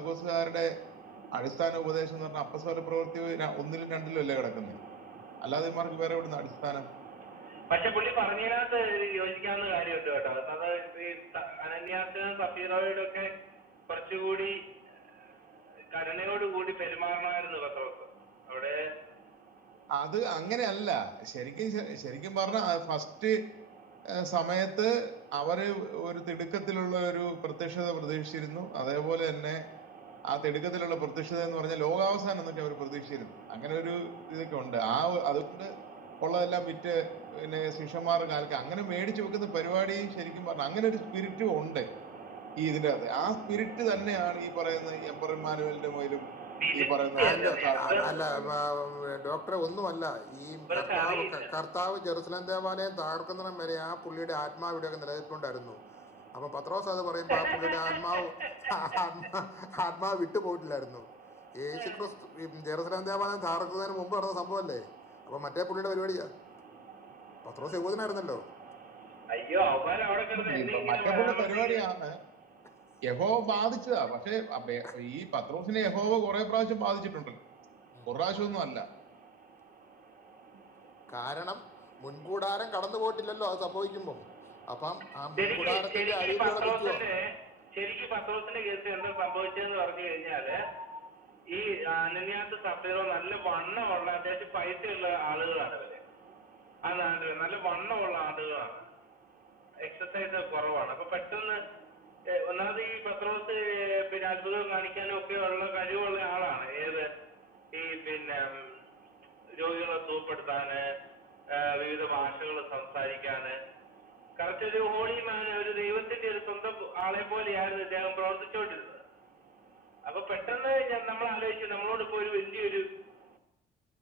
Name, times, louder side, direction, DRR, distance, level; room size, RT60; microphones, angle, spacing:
voice 1, 0.0-0.8 1.3-4.8 5.4-6.9 19.9-23.4 24.0-29.7 30.2-35.7 36.2-41.9 42.5-46.3 46.7-47.3 47.6-48.5 70.4-72.2 73.0-77.4 78.1-78.9, right 7 dB, 80° right, 7 dB, 0.5 m, -32 dB
voice 2, 0.7-1.6 2.1-19.9 21.5-21.6 23.9-24.2 26.2-26.4 28.4-29.1 29.7-30.6 31.0-31.1 32.5-48.2 48.7-49.3 50.5-51.5 53.6-54.3 55.1-55.4 55.9-56.7 57.3-59.0 61.3-62.8 65.1-65.5 66.6-68.2 68.5-71.8 72.5-73.0 75.2-75.3 77.6-78.1 79.1-81.3 82.0-82.3 84.4-123.4, right 3 dB, 45° right, 4 dB, 1.0 m, -35 dB
voice 3, 47.2-55.8 56.3-58.3 58.7-61.1 61.5-64.9 65.3-66.3 67.4-68.4 74.8-74.9 77.9-78.1 81.1-81.6 82.0-84.2 84.7-87.0, left 2 dB, 15° left, 9 dB, 0.4 m, -35 dB
9.3 x 4.3 x 3.7 m, 0.85 s
cardioid pair, 90°, 20 cm